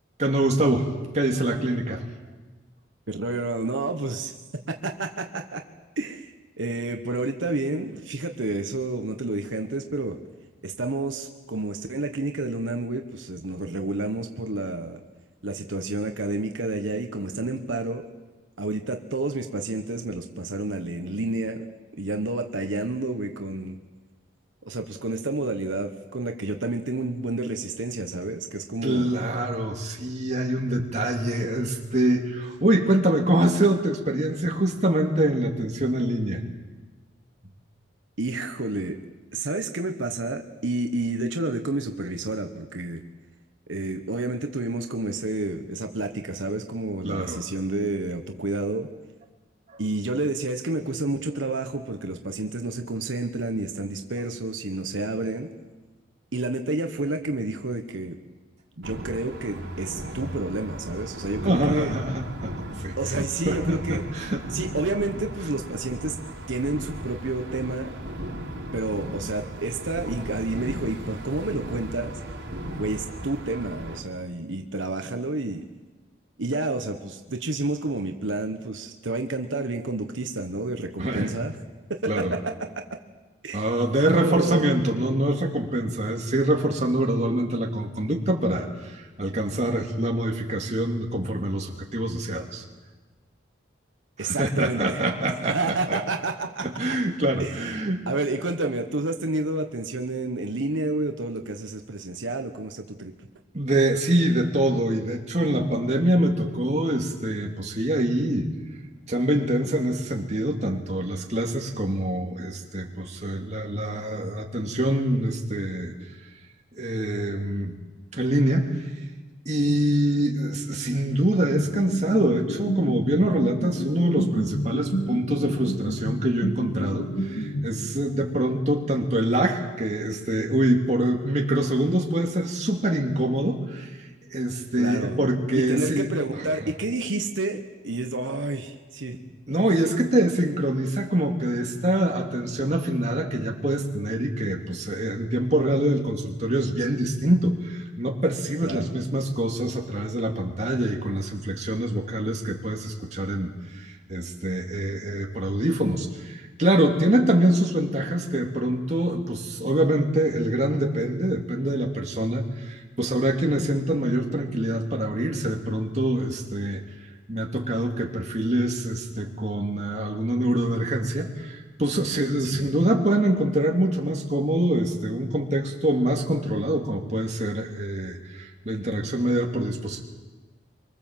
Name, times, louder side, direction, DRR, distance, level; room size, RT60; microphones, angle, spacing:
voice 1, 0.2-2.0 28.8-36.4 47.0-47.4 61.4-63.8 64.1-64.4 81.0-81.3 82.1-82.3 83.5-92.6 94.2-96.0 96.8-98.1 103.5-108.5 109.1-115.9 116.7-117.7 118.1-118.7 119.4-133.9 134.3-136.1 139.5-166.8 167.3-180.0, right 1 dB, 35° right, 1 dB, 2.8 m, -25 dB
voice 2, 3.1-4.4 4.7-5.6 6.0-10.2 10.6-15.0 15.4-18.0 18.6-21.7 22.0-23.8 24.6-29.1 38.2-39.0 39.3-43.0 43.7-48.9 49.8-55.5 56.3-58.2 58.8-61.9 63.0-64.0 64.5-66.2 66.5-68.0 68.7-72.1 72.8-75.6 76.4-81.6 81.9-82.8 83.4-83.7 84.1-84.6 94.2-97.0 97.4-103.1 134.8-135.2 135.5-139.2 148.6-148.9 172.5-172.7, right 2 dB, 85° right, 5 dB, 1.3 m, -29 dB
sound 1, 58.8-74.0, right 1 dB, 65° right, 4.6 m, -36 dB
sound 2, 121.5-128.2, right 1 dB, 65° left, 2.3 m, -30 dB
25.5 x 24.5 x 7.5 m, 1.3 s
head